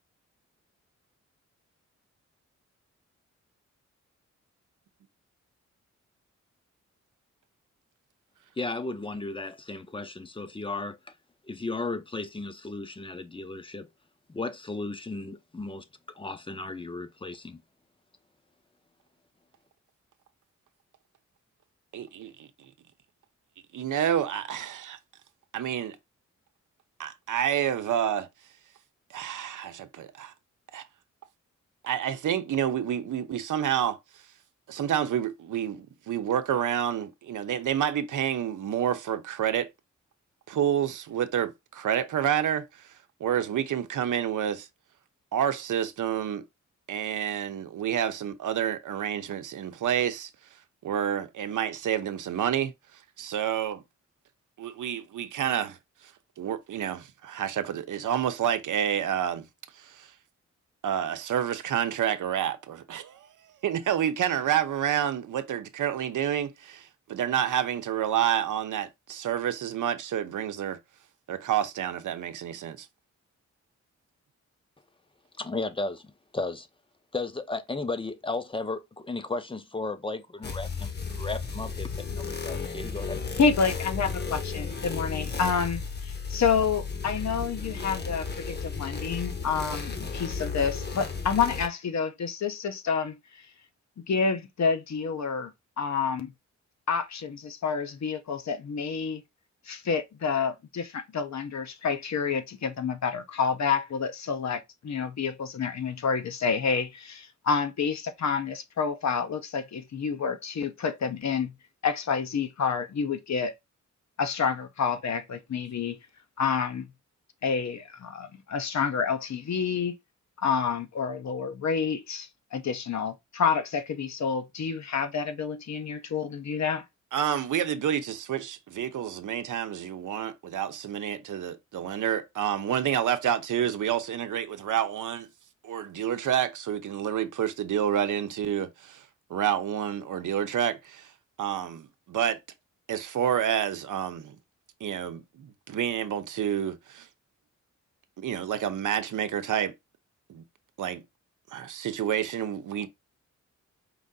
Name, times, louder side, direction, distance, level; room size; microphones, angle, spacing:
voice 1, 8.6-11.2 11.4-13.9 14.3-15.9 16.2-17.6 75.4-76.7 77.1-83.2, left 3 dB, 15° left, 0.6 m, -35 dB
voice 2, 21.9-22.5 23.7-25.0 25.5-26.0 27.0-28.3 29.1-30.3 30.7-30.8 31.8-34.0 34.7-39.7 40.5-42.6 43.2-44.7 45.3-46.4 46.9-50.3 50.8-52.7 53.2-53.8 54.6-55.8 56.0-56.1 56.4-59.5 59.7-60.1 60.8-63.3 63.6-70.8 71.3-72.9 127.1-135.3 135.6-139.0 139.3-141.1 141.4-142.4 142.9-144.4 144.8-147.1 148.2-149.7 150.3-150.4 150.8-151.0 151.5-152.9, right 9 dB, 85° right, 0.7 m, -29 dB
sound 1, 80.4-91.7, left 5 dB, 35° left, 1.0 m, -34 dB
voice 3, 83.4-93.2 94.1-95.5 95.8-96.3 96.9-99.2 99.7-111.5 111.8-113.5 114.2-116.0 116.4-116.9 117.4-120.0 120.4-126.8, left 6 dB, 65° left, 0.9 m, -29 dB
4.9 x 2.7 x 3.7 m
wide cardioid pair, 100°, 30 cm